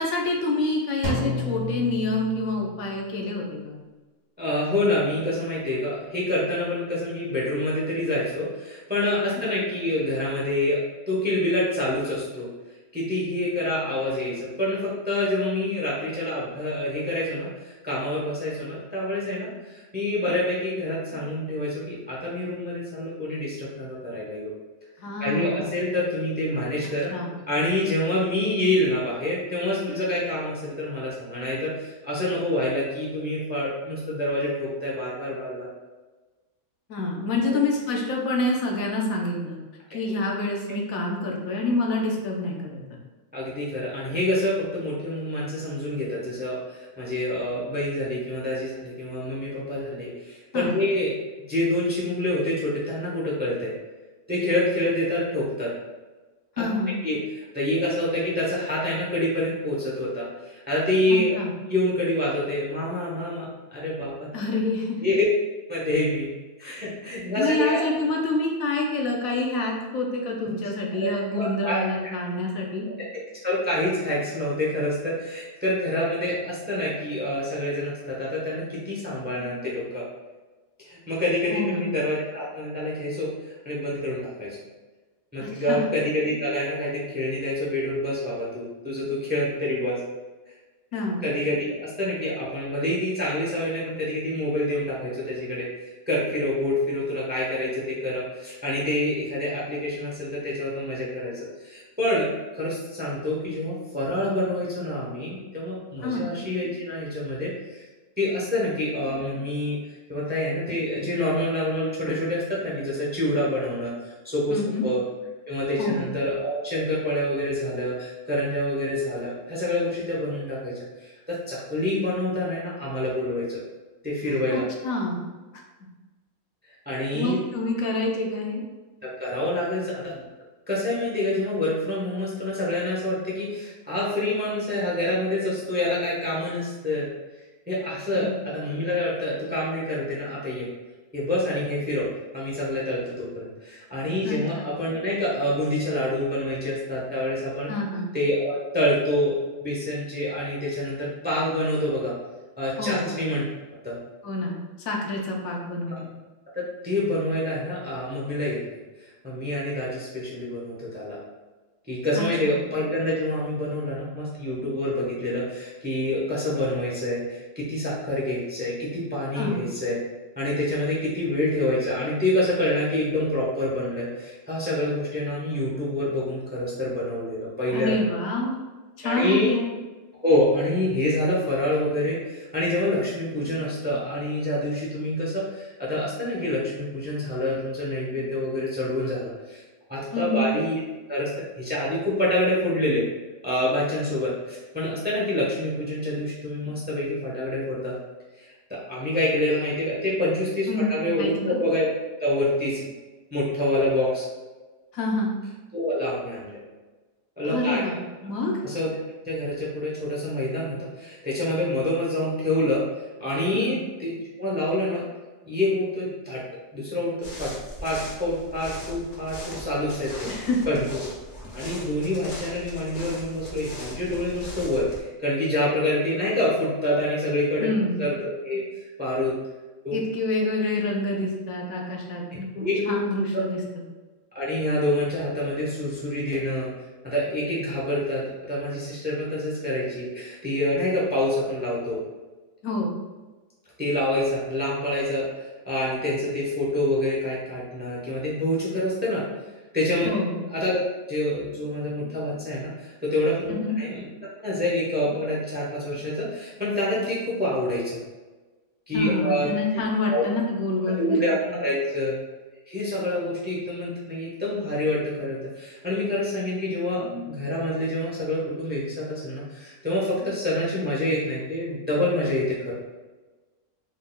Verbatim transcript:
त्यासाठी तुम्ही काही असे छोटे नियम किंवा उपाय केले होते का? अ, हो ना, मी कसं माहिती आहे का, हे करताना पण कसं मी बेडरूममध्ये तरी जायचो. पण अ, असतं ना, की घरामध्ये तो किलबिलाट चालूच असतो. कितीही हे करा, आवाज यायचा. पण फक्त जेव्हा मी रात्रीच्याला अभ्या हे करायचो ना, कामावर बसायचो ना, त्यावेळेस आहे ना, मी बऱ्यापैकी घरात सांगून ठेवायचो, की आता मी रूममध्ये चाललो, कोणी डिस्टर्ब नका करायला येऊ. काही हां. असेल तर तुम्ही ते मॅनेज करा अच्छा. आणि जेव्हा मी येईल ना बाहेर, तेव्हाच तुमचं काही काम असेल तर मला सांगा. नाहीतर असं नको व्हायला, की तुम्ही फ नुसतं दरवाजा ठोकताय बार-बार, बार-बार. हां. म्हणजे तुम्ही स्पष्टपणे सगळ्यांना सांगितलं, की ह्या वेळेस मी काम करतोय आणि मला डिस्टर्ब नाही करायचं. अगदी खरं आणि हे कसं फक्त मोठी म माणसं समजून घेतात. जसं माझे अ, बहीण झाली किंवा दाजी झाले किंवा मम्मी-पप्पा झाले. पण हां. हे जे दोन चिमुकले होते छोटे, त्यांना कुठं कळतंय? ते खेळत-खेळत येतात, ठोकतात. असं हां, नाही हां. की आता एक असा होता की त्याचा हात आहे ना कडीपर्यंत पोहोचत होता. आता ते अच्छा. येऊन कडी वाजवते, "मामा, मामा." अरे बाबा! अरे! हे मध्ये आहे मी. मग ह्यासाठी यासाठी मग तुम्ही काय केलं? काही हॅक्स होते का तुमच्यासाठी ह्या गोंधळाला टाळण्यासाठी? त्याच्यावर काहीच हॅक्स नव्हते खरंच तर. तर घरामध्ये असतं ना, की अ, सगळेजण असतात. आता त्यांना किती सांभाळणार ते लोकं. मग कधी-कधी हो तर ना. मी दरवाजाच्या आतमध्ये त्याला घ्यायचो आणि बंद करून टाकायचो. मग अच्छा. कधी-कधी त्याला आहे ना काहीतरी खेळणी द्यायचो, बेडवर "बस बाबा तू, तुझं तू खेळत तरी बस." हां. कधी-कधी असतं ना, की आपण भलेही ती चांगली सवय नाही, पण कधी-कधी मोबाईल देऊन टाकायचो त्याच्याकडे. "कर, फिरव, बोट फिरव, तुला काय करायचं ते कर." आणि ते एखादे ॲप्लिकेशन असेल तर त्याच्यावरनं मजा करायचं. पण खरंच सांगतो, की जेव्हा फराळ बनवायचो ना आम्ही, तेव्हा मजा हां. अशी यायची ना ह्याच्यामध्ये, की असतं ना, की अ, मम्मी किंवा ताई आहे ना, ते जे नॉर्मल-नॉर्मल छोटे-छोटे असतात ना, की जसं चिवडा बनवणं हं, हं. सोपं-सोपं किंवा हो. त्याच्यानंतर अ, शंकरपाळ्या वगैरे झालं, करंज्या वगैरे झालं, ह्या सगळ्या गोष्टी त्या बनवून टाकायच्या. तर चकली बनवताना आहे ना, आम्हाला बोलवायचं ते फिरवायला अच्छा. आणि मग तुम्ही करायचे का हे? तर करावं लागायचं. आता कसं आहे माहिती आहे का, जेव्हा वर्क फ्रॉम होम असतो ना, सगळ्यांना असं वाटतं, की हा फ्री माणूस आहे, हा घरामध्येच असतो, याला काही कामं नसतं. हे असं हं. आता मम्मीला काय वाटतं, "तू काम नाही करत ना, आता ये. हे बस आणि हे फिरव. आम्ही चांगलं तळतो तोपर्यंत." आणि जेव्हा अच्छा. आपण नाही का अ, बुंदीचे लाडू बनवायचे असतात, त्यावेळेस आपण हां, हां. ते अ, तळतो बेसनचे आणि त्याच्यानंतर पाक बनवतो बघा. अ, हो, हो. चासणी म्हणतात. हो ना. साखरेचा पाक हां. बनवतो. आता ते बनवायला आहे ना अ, मम्मीला येत नाही. मग मी आणि दाजी स्पेशली बनवतो त्याला, की कसं माहिती आहे अच्छा. का, पहिल्यांदा जेव्हा आम्ही बनवलं ना, मस्त YouTubeवर बघितलेलं, की कसं बनवायचंय, किती साखर घ्यायचंय, किती पाणी हां. घ्यायचंय आणि त्याच्यामध्ये किती वेळ ठेवायचा आणि ते कसं कळणार, की एकदम प्रॉपर बनलंय. ह्या सगळ्या गोष्टी ना आम्ही YouTubeवर बघून खरंच तर बनवलेलं अरे पहिल्यांदा वाह! छान आणि होतं. हो आणि हे झालं फराळ वगैरे आणि जेव्हा लक्ष्मीपूजन असतं आणि ज्या दिवशी तुम्ही कसं आता असतं ना की लक्ष्मीपूजन झालं, तुमचं नैवेद्य वगैरे चढवून झालं. आता हं, हं. बारी येते खरंच तर ह्याच्या आधी खूप फटाकडे फोडलेले अ, बाच्यांसोबत. पण असतं ना की लक्ष्मीपूजनच्या दिवशी तुम्ही मस्तपैकी फटाकडे फोडता. तर आम्ही काय केलेलं माहिती का? ते पंचवीस तीस हं. फटाके काय केलं? उडतात बघा एक वरतीच मोठावाला बॉक्स, हां, हां. तो वाला आम्ही आणलेला. म्हणलं अरे काय वाह! मग? असं होतं की आमच्या घराच्या पुढे छोटंसं मैदान होतं. त्याच्यामध्ये मधोमध जाऊन ठेवलं आणि हं. ते जेव्हा लावलं ना, एक उडतोय धट, दुसरा उडतो फट, फाट-फूट, फाट-फूट, फाट-फूट चालूच आहे ते कंटिन्यू. आणि दोन्ही भाच्यानं आणि मांडीवर घेऊन बसलोय. माझे डोळे नुसतं वर. कारण की ज्या प्रकारे ते नाही का फुटतात आणि सगळीकडे हं. पसरतं ते बारूद. तो इतके वेगवेगळे रंग दिसतात आकाशात. खूप एक छान दृश्य दिसतं. आणि ह्या दोघांच्या हातामध्ये सुरसुरी देणं. आता एक-एक घाबरतात. आता माझी सिस्टर पण तसंच करायची. ती अ, नाही का पाऊस आपण लावतो. हो. ते लावायचा, लांब पळायचं आणि त्यांचं ते फोटो वगैरे काय काढणं किंवा ते भाऊचोकर असतं ना, त्याच्यामध्ये हो. आता जे जो माझा मोठा भाचा आहे ना, तो तेवढा पण हं, मोठा हं. नाही. लहानच आहे एक अ, पकडा चार पाच वर्षाचा. पण त्याला ते खूप आवडायचं, की हां. अ, त्यांना छान वाटतं ना ते गोल-गोल पावसामध्ये उड्या फिरतात. मारायचं. हे सगळ्या गोष्टी एकदम म्हणतात ना, एकदम भारी वाटतं खरं तर. आणि मी खरंच सांगेन, की जेव्हा घरामधले जेव्हा सगळं कुटुंब एकसाथ असेल ना, तेव्हा फक्त सणाची मजा येत नाही, ते डबल मजा येते खरं.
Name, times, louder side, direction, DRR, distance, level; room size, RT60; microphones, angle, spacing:
voice 1, 0.0-3.8 9.4-9.5 25.0-25.8 27.1-27.3 36.9-39.6 39.9-43.0 50.5-50.7 56.6-56.9 61.4-61.5 64.3-65.0 66.6-66.8 67.4-72.9 81.5-81.9 85.4-85.8 90.9-91.2 106.0-106.3 114.5-114.9 115.8-116.0 124.5-125.2 125.5-125.6 127.1-128.6 138.1-138.4 144.2-144.7 147.7-148.1 152.8-153.2 154.2-156.1 162.2-162.3 169.4-169.6 177.7-178.6 179.0-179.7 190.1-190.5 200.7-201.6 204.9-205.3 207.4-208.0 208.2-208.5 213.5-213.8 220.3-220.6 227.6-228.0 229.9-233.8 242.6-242.9 250.1-250.4 253.5-253.8 258.9-261.2, left 2 dB, 80° left, 0 dB, 1.2 m, -27 dB
Drum, 1.0-3.0, left 2 dB, 45° right, 1.2 m, -31 dB
voice 2, 4.4-10.8 11.1-12.5 12.9-24.5 25.2-27.1 27.5-35.7 43.3-51.1 51.5-53.7 54.3-55.7 56.6-56.7 57.0-61.3 61.7-64.3 65.0-65.2 65.7-66.3 66.6-67.9 71.0-71.9 73.4-80.1 80.8-84.6 85.3-90.0 90.9-107.8 108.2-109.8 110.1-115.0 115.5-120.7 121.0-123.6 124.0-124.6 126.9-127.4 129.0-130.2 130.7-137.1 137.7-140.7 141.1-142.1 142.3-147.7 148.1-152.1 152.6-153.4 153.8-154.0 156.5-158.8 159.2-161.2 161.9-170.0 170.4-178.0 179.0-179.5 180.2-189.6 189.9-190.8 191.1-191.3 191.6-193.1 193.4-198.0 198.4-201.9 202.2-202.8 203.3-204.3 205.7-206.6 207.4-208.0 208.6-208.9 209.2-212.8 213.2-215.0 215.5-216.4 216.7-220.3 220.7-220.8 221.5-227.7 228.0-228.1 228.4-228.6 229.0-229.4 229.8-230.0 232.5-233.0 234.3-236.7 237.0-242.0 243.8-249.2 249.7-250.1 250.5-250.8 251.1-254.1 254.4-258.0 258.9-259.5 260.1-260.2 261.0-262.2 262.7-272.7, left 1 dB, 10° right, -6 dB, 0.7 m, -27 dB
sound 1, 217.2-225.0, left 1 dB, 45° left, 0.8 m, -39 dB
3.9 x 3.6 x 2.2 m, 1.2 s
omnidirectional pair, 1.4 m